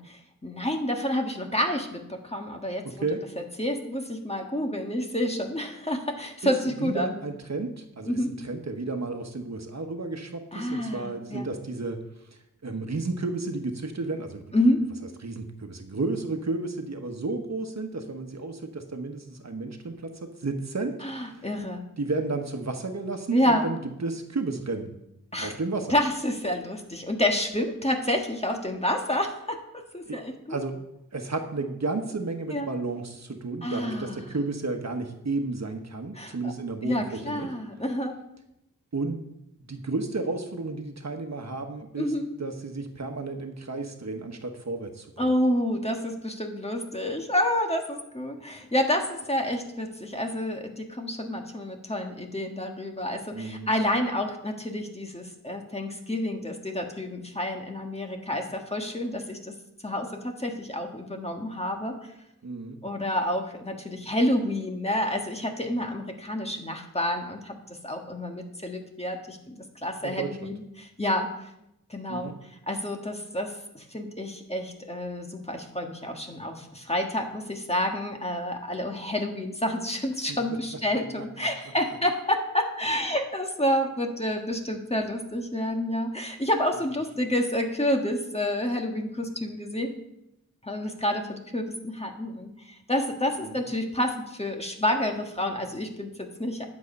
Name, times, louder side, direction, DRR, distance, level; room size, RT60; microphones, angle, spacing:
voice 1, 0.0-3.1 3.4-7.1 8.1-8.3 10.5-11.5 14.5-14.9 21.0-21.9 23.3-23.6 25.3-25.5 25.9-30.6 32.5-32.7 33.6-34.2 36.1-36.5 36.8-38.2 42.0-42.3 45.2-59.5 59.8-62.1 62.8-71.3 71.9-89.9 90.6-96.6, left 1 dB, 20° left, 3 dB, 1.6 m, -29 dB
voice 2, 2.8-3.2 6.4-6.5 6.8-8.2 8.4-12.0 12.3-14.4 15.2-21.0 21.3-21.5 22.0-24.9 25.4-25.9 30.1-30.2 30.5-30.8 31.1-37.5 38.9-39.2 39.7-42.1 42.4-45.3 53.3-53.7 62.4-62.8 70.0-70.5 72.1-72.3 81.2-81.5 93.4-93.6, right 3 dB, 55° right, 5 dB, 1.3 m, -32 dB
11.0 x 7.4 x 5.4 m, 0.84 s
wide cardioid pair, 70°, 33 cm